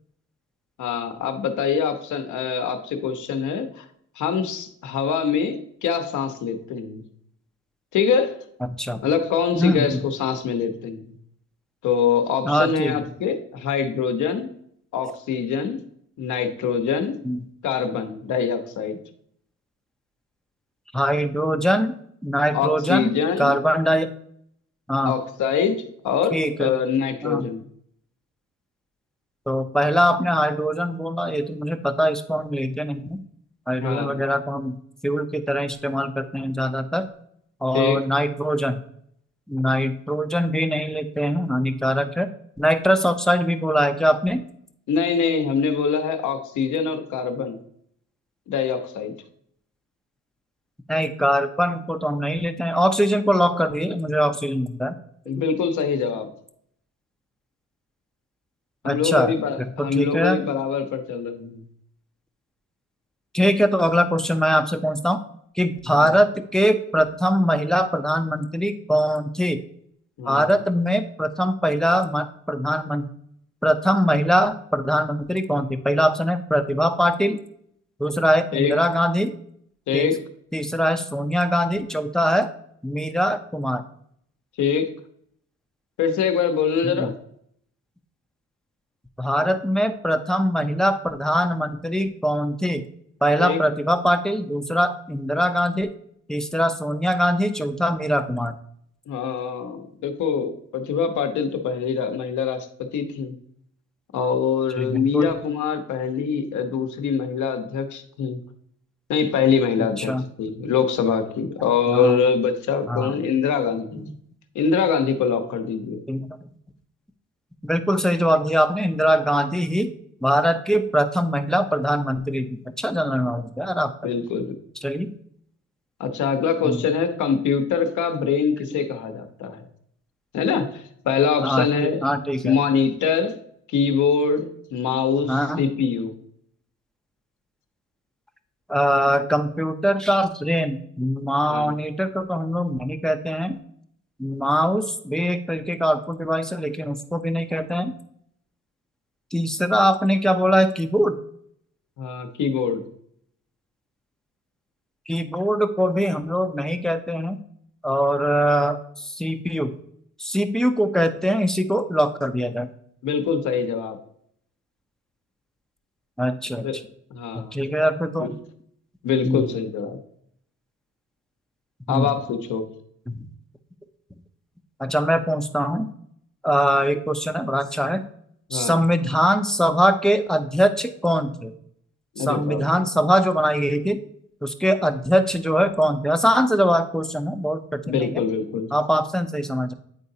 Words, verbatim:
हाँ, आप बताइए। ऑप्शन आपसे क्वेश्चन है। हम स- हवा में क्या सांस लेते हैं? ठीक है, अच्छा। मतलब कौन सी गैस हम्म। को सांस में लेते हैं? तो हाँ ऑप्शन है ठीक है। आपके। हाइड्रोजन, ऑक्सीजन, नाइट्रोजन, हम्म। Carbon dioxide. Hydrogen, nitrogen, oxygen, carbon die. हाँ ऑक्साइड और ठीक है। अ, हाँ नाइट्रोजन। तो पहला आपने हाइड्रोजन बोला, ये तो मुझे पता है, इसको हम लेते नहीं हैं। हाइड्रोजन हाँ, वगैरह को हम फ्यूल की तरह इस्तेमाल करते हैं ज्यादातर। और ठीक। नाइट्रोजन, नाइट्रोजन भी नहीं लेते हैं, हानिकारक है। नाइट्रस ऑक्साइड भी बोला है क्या आपने? नहीं नहीं, हमने बोला है ऑक्सीजन और कार्बन डाइऑक्साइड। नहीं, कार्बन को तो हम नहीं लेते हैं। ऑक्सीजन को लॉक कर दिए, मुझे ऑक्सीजन लगता है। बिल्कुल सही जवाब। हम लोग अच्छा, अभी बर, फिर तो हम ठीक लोग है। अभी बराबर पर चल रहे हैं। ठीक है, तो अगला क्वेश्चन मैं आपसे पूछता हूँ कि हाँ भारत के प्रथम महिला प्रधानमंत्री कौन थी? हाँ। भारत में प्रथम पहिला म- प्रधानमंत्री प्रथम महिला प्रधानमंत्री कौन थी? पहला ऑप्शन है प्रतिभा पाटिल, दूसरा है इंदिरा ठीक। गांधी, तीस, ठीक। तीसरा है सोनिया गांधी, चौथा है मीरा कुमार। ठीक, फिर से एक बार बोलना जरा। हम्म। भारत में प्रथम महिला प्रधानमंत्री कौन थी? पहला ठीक। प्रतिभा पाटिल, दूसरा इंदिरा गांधी, तीसरा सोनिया गांधी, चौथा मीरा कुमार। हाँ देखो, प्रतिभा पाटिल तो पहली रा, महिला राष्ट्रपति थी। और जी मीरा बिल्कुल। कुमार पहली अ, दूसरी महिला अध्यक्ष थी। नहीं, पहली महिला अच्छा। अध्यक्ष थी लोकसभा की। हाँ और बच्चा हाँ। कौन? इंदिरा गांधी। इंदिरा गांधी को लॉक कर दीजिए। बिल्कुल सही जवाब दिया आपने, इंदिरा गांधी ही भारत की प्रथम महिला प्रधानमंत्री थी। अच्छा जनरल नॉलेज है यार आपका। बिल्कुल। चलिए। अच्छा, अगला हम्म। क्वेश्चन है। कंप्यूटर का ब्रेन किसे कहा जाता है? है ना। पहला हाँ ऑप्शन है ठीक, हाँ ठीक है। मॉनिटर, कीबोर्ड, माउस, हाँ, सीपीयू। आ, कंप्यूटर का ब्रेन, हाँ। मॉनिटर को तो हम लोग नहीं कहते हैं। माउस भी एक तरीके का आउटपुट डिवाइस है, लेकिन उसको भी नहीं कहते हैं। तीसरा आपने क्या बोला है, कीबोर्ड? हाँ, कीबोर्ड। कीबोर्ड को भी हम लोग नहीं कहते हैं। और सीपीयू, सीपीयू को कहते हैं, इसी को लॉक कर दिया जाए। बिल्कुल सही जवाब। अच्छा बि- अच्छा। तो हाँ, ठीक है यार, फिर तो। बिल- बिल्कुल हम्म। सही जवाब। अब आप हम्म। पूछो। अच्छा, मैं पूछता हूँ। अ, एक क्वेश्चन है, बड़ा अच्छा है। हाँ। संविधान सभा के अध्यक्ष कौन थे? अरे बाप रे। संविधान सभा जो बनाई गई थी, उसके अध्यक्ष जो है कौन थे? आसान से जवाब क्वेश्चन है, बहुत कठिन नहीं है। बिल्कुल बिल्कुल। आप ऑप्शन से ही समझ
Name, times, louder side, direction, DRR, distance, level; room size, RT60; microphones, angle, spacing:
voice 1, 0.8-3.8 4.2-7.1 7.9-8.4 9.0-11.1 11.8-14.5 14.9-15.8 16.2-17.2 17.6-19.0 22.5-23.5 25.0-27.6 33.7-34.2 37.7-38.0 44.9-47.6 48.5-49.1 55.3-56.3 58.8-61.6 65.8-66.1 70.2-70.4 78.5-78.7 79.9-80.2 84.6-84.8 86.0-87.1 93.4-93.6 99.1-103.4 104.1-108.4 109.1-110.1 110.4-114.0 114.5-116.0 124.0-124.6 126.0-129.6 130.3-132.0 132.4-133.4 133.7-136.1 141.5-141.7 152.0-152.8 163.0-164.0 166.6-166.7 167.1-167.6 168.2-168.3 169.0-170.0 171.9-172.7 178.5-178.8 182.2-182.6 187.8-188.7, left 6 dB, 75° left, 6 dB, 1.0 m, -24 dB
voice 2, 9.6-10.0 12.4-12.9 17.2-17.4 20.9-21.9 22.2-24.1 24.9-25.1 26.3-26.7 27.2-27.5 29.5-33.2 33.7-34.8 35.0-37.1 37.6-38.8 39.5-42.3 42.6-44.4 50.9-54.9 55.4-55.5 58.8-59.4 59.8-60.4 63.3-65.2 65.6-69.6 70.3-73.1 73.6-77.4 78.0-79.4 79.9-80.1 80.5-82.5 82.8-83.8 86.8-87.1 89.2-92.8 93.2-95.9 96.3-98.5 104.8-105.3 110.0-110.2 111.9-112.2 112.9-113.1 113.9-114.1 116.1-116.4 117.6-119.9 120.2-123.9 124.8-125.1 126.6-126.8 131.4-132.6 135.3-135.6 138.7-143.6 144.2-147.9 149.3-151.2 155.1-157.4 157.8-159.7 160.2-162.7 166.2-166.7 167.3-168.4 169.2-169.5 171.9-172.1 173.1-173.2 174.8-175.9 176.4-178.0 178.5-181.5 182.2-184.0 184.4-188.2 188.7-189.7, equal, ahead, 8 dB, 0.6 m, -22 dB
9.7 x 3.8 x 2.7 m, 0.66 s
cardioid pair, 90°, 30 cm